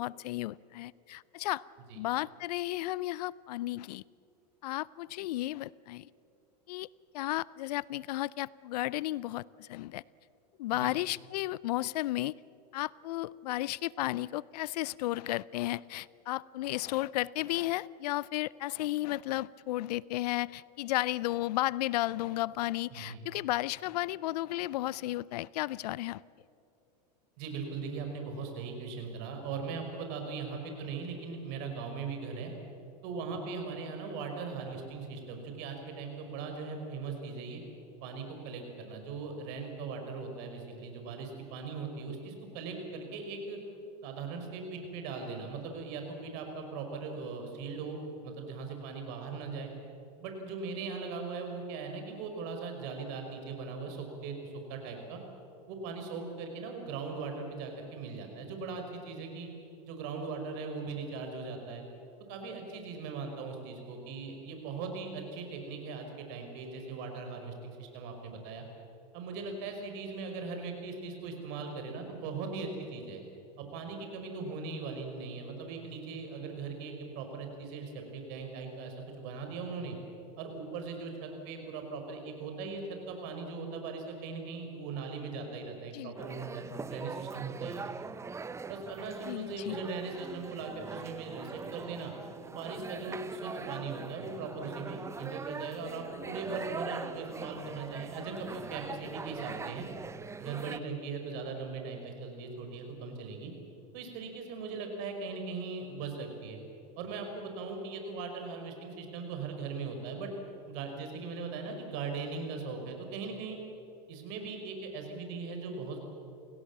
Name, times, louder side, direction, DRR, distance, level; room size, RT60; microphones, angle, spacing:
voice 1, 0.0-1.6 1.9-4.0 4.6-6.1 6.7-6.9 7.1-10.0 10.6-12.3 12.7-26.2 85.9-86.1 89.2-89.8, left 16 dB, 70° left, 23 dB, 0.5 m, -33 dB
voice 2, 22.9-23.3 27.4-32.5 33.0-37.6 38.0-43.6 44.0-49.7 50.2-55.2 55.7-59.5 59.9-61.8 62.3-68.6 69.1-73.2 73.6-80.0 80.4-87.8 88.7-92.1 92.5-99.9 100.4-103.5 103.9-106.6 107.0-110.3 110.7-113.6 114.1-116.0, right 4 dB, 55° right, 4 dB, 5.4 m, -39 dB
sound 1, 86.2-100.8, right 4 dB, 15° right, 0.7 m, -42 dB
29.5 x 17.0 x 7.4 m, 2.7 s
hypercardioid pair, 100°, 21 cm